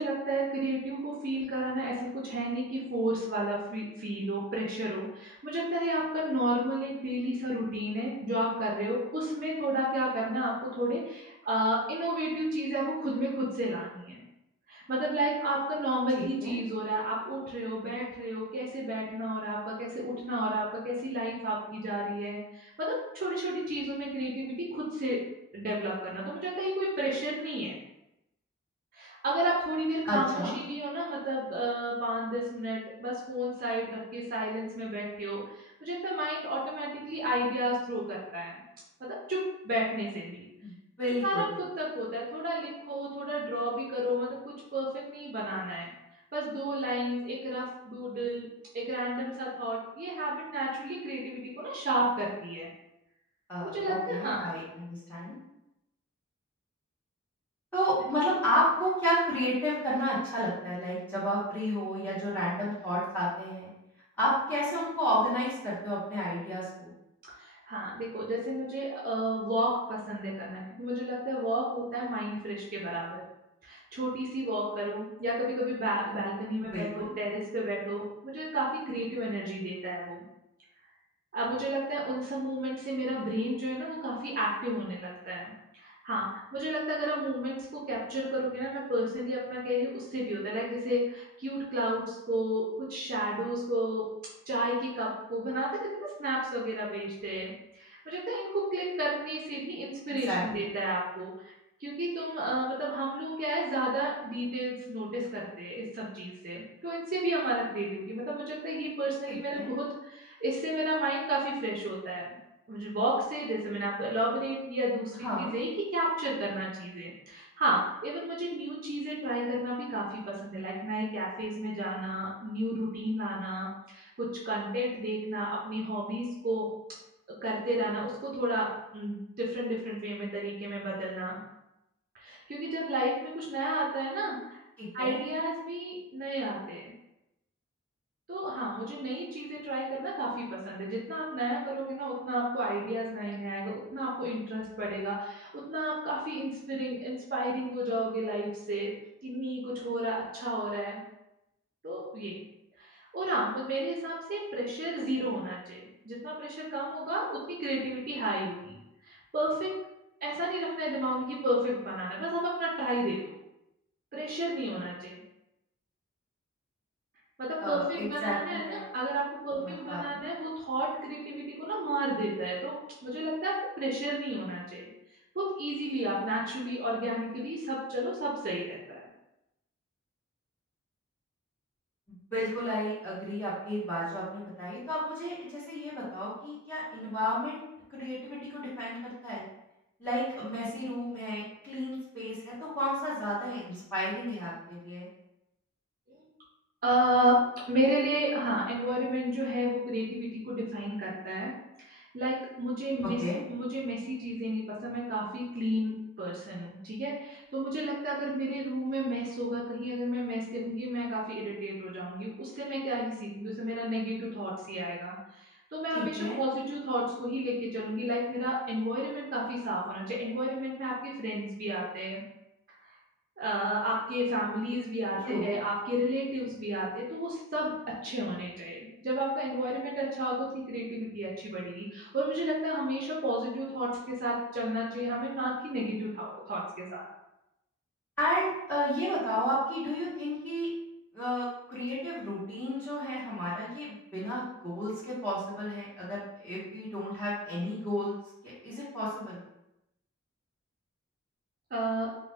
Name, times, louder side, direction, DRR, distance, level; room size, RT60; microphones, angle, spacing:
voice 1, 0.0-14.2 14.7-25.2 25.5-27.8 28.9-38.5 39.1-40.4 41.2-45.9 46.3-48.5 48.7-52.7 53.6-54.4 67.4-73.2 73.6-80.3 81.3-94.1 94.5-97.5 97.8-101.5 101.8-112.4 112.7-126.7 127.4-131.4 132.2-134.6 134.9-136.9 138.3-148.9 149.2-151.0 151.8-152.4 152.8-158.8 159.1-159.7 160.2-163.3 164.1-165.2 167.4-172.8 173.0-174.9 175.3-179.0 188.1-188.2 189.3-189.4 196.2-196.3 196.8-197.4 197.7-201.5 201.8-203.2 203.5-215.2 215.7-222.2 223.4-227.7 228.0-237.1 246.8-246.9 251.7-252.1, right 1 dB, 45° right, -4 dB, 0.5 m, -32 dB
voice 2, 16.2-16.5 30.1-30.6 40.6-40.7 41.0-41.5 53.5-55.4 57.7-63.7 64.2-66.9 76.6-77.1 100.1-100.7 109.3-109.7 115.2-115.5 134.8-135.2 167.6-168.8 169.6-170.3 182.3-187.6 187.9-189.4 190.0-195.1 203.2-203.4 215.9-216.4 225.2-225.5 238.2-240.7 241.1-248.1 248.4-249.4, equal, 10° left, -10 dB, 1.1 m, -32 dB
2.6 x 2.0 x 3.2 m, 0.87 s
head